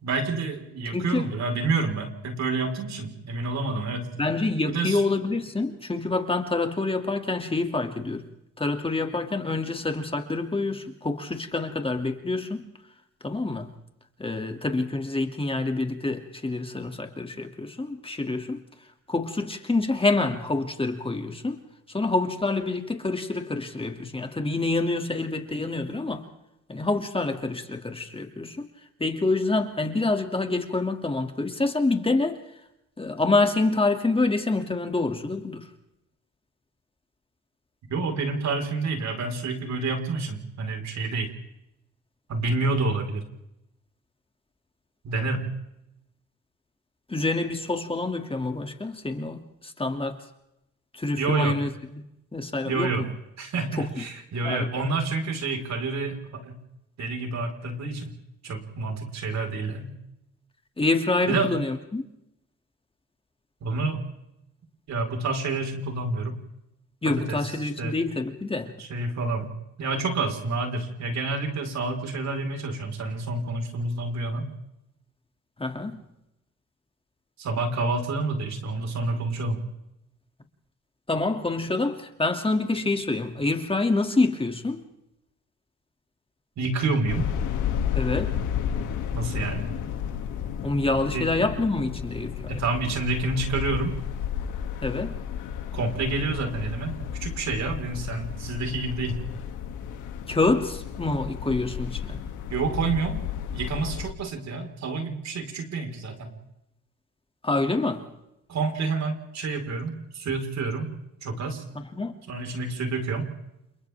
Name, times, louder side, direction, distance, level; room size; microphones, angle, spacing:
voice 1, 0.0-4.3 4.7-5.0 37.9-41.3 42.3-43.3 45.0-45.5 51.2-51.6 52.6-53.0 53.4-56.5 57.0-58.1 58.4-59.9 61.3-61.5 63.6-64.0 64.9-66.4 67.0-68.0 68.8-69.5 69.8-74.5 77.4-79.6 86.6-87.3 89.1-89.7 91.1-91.3 92.5-94.0 95.7-99.2 102.5-103.2 103.5-106.3 108.5-110.9 111.2-111.6 112.3-113.3, right 3 dB, 65° right, 4.4 m, -28 dB
voice 2, 0.9-1.3 4.2-8.3 8.6-12.7 13.2-13.7 14.2-18.6 19.1-21.6 21.9-26.3 26.7-28.6 29.0-32.4 33.0-35.7 47.1-50.2 50.9-51.7 52.3-53.1 53.8-53.9 54.4-54.7 60.8-62.0 67.0-68.7 75.6-76.0 81.1-84.8 87.9-88.3 90.6-92.5 94.8-95.2 100.3-102.2 107.4-108.1 111.9-112.1, left 3 dB, 20° left, 2.4 m, -27 dB
sound 1, 87.1-104.1, left 8 dB, 80° left, 2.4 m, -32 dB
29.5 x 28.5 x 3.5 m
cardioid pair, 90°, 30 cm